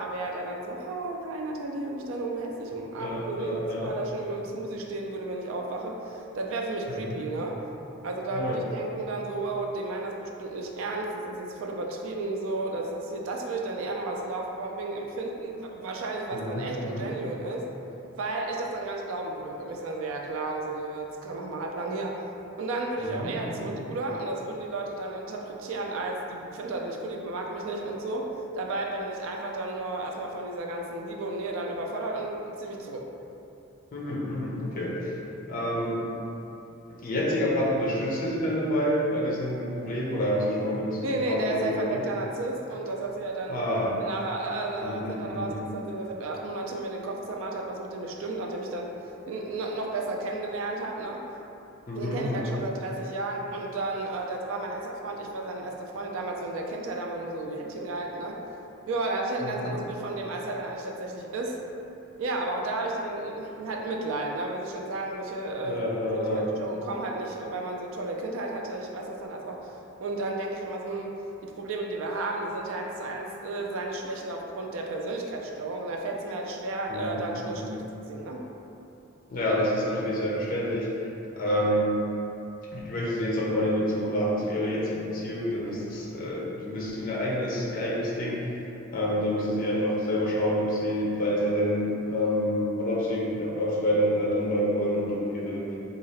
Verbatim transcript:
Aber ja, der dann so, oh, kein Nathalie, und mich dann um hässlich umarmen würde und so, weil er schon im Smoothie stehen würde, wenn ich aufwache. Das wäre für mich creepy, ne? Also da würde ich denken dann so, wow, die meinen das bestimmt nicht ernst, das ist jetzt voll übertrieben, so, das ist hier, das würde ich dann eher noch als Love-Bombing empfinden, wahrscheinlich, was dann echt und genuine ist, weil ich das dann gar nicht glauben würde. Und ich dann so, ja klar, so, jetzt kann man mal halt lang hier. Und dann würde ich auch eher zurückrudern und das würden die Leute dann interpretieren als, ich finde das nicht gut, ich mag mich nicht und so. Dabei bin ich einfach dann nur erstmal von dieser ganzen Liebe und Nähe dann überfordert und ziehe mich zurück. Okay. Ähm, die jetzige Partner unterstützt dich denn dabei, bei diesem Problem oder hast du schon mit? Nee, nee, der ist ja verdeckter Narzisst und das hat sie ja dann ah. nach, äh, dann rausgesetzt, dass er acht Monate mir den Kopf zermatt hat, was mit dem nicht stimmt, nachdem ich dann noch besser kennengelernt habe. Ne? Mhm. Den kenne ich halt schon seit dreißig Jahren und dann, äh, das war mein erster Freund, ich war seine erste Freundin damals und der kennt ja da nur so Händchen gehalten. Ne? Ja, da hatte ich ein ganz anderes Bild von dem, als er dann eigentlich tatsächlich ist. Ja, aber auch da habe ich dann halt Mitleid, ne? Muss ich schon sagen, solche äh, Situationen kommen halt nicht, weil man so eine tolle Kindheit hatte, ich weiß das dann also. Und dann denke ich mal so, die Probleme, die wir haben, die sind ja eins zu eins äh, seine Schwächen aufgrund der Persönlichkeitsstörung. Und da fällt es mir halt schwer, äh, da einen Schlussstrich zu ziehen. Ne? Ja, das ist natürlich sehr verständlich. Ähm, ich möchte jetzt auch mal dazu fragen, zu ihrer jetzigen Beziehung, das ist äh, ein bisschen ein eigenes, ein eigenes Ding. Ähm, da müssen Sie einfach selber schauen, ob Sie weiterhin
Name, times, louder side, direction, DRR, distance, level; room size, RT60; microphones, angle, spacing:
voice 1, 0.0-7.6 8.0-17.7 18.1-22.2 22.6-28.3 28.6-33.1 41.0-43.6 44.0-48.9 49.3-51.2 51.9-58.4 58.9-61.6 62.2-69.7 70.0-71.2 71.4-77.8 78.1-78.4, right 2 dB, 70° right, 0 dB, 0.4 m, -33 dB
voice 2, 3.0-3.9 6.9-7.2 8.3-8.6 16.3-17.1 23.0-23.7 33.9-35.1 35.5-36.0 37.0-42.1 43.5-43.9 44.8-45.6 51.9-52.6 59.4-59.7 65.6-66.5 76.9-77.7 79.3-80.9 81.3-81.9 82.7-88.4 88.9-95.6, equal, 45° left, -5 dB, 0.6 m, -28 dB
2.7 x 2.4 x 3.1 m, 2.8 s
head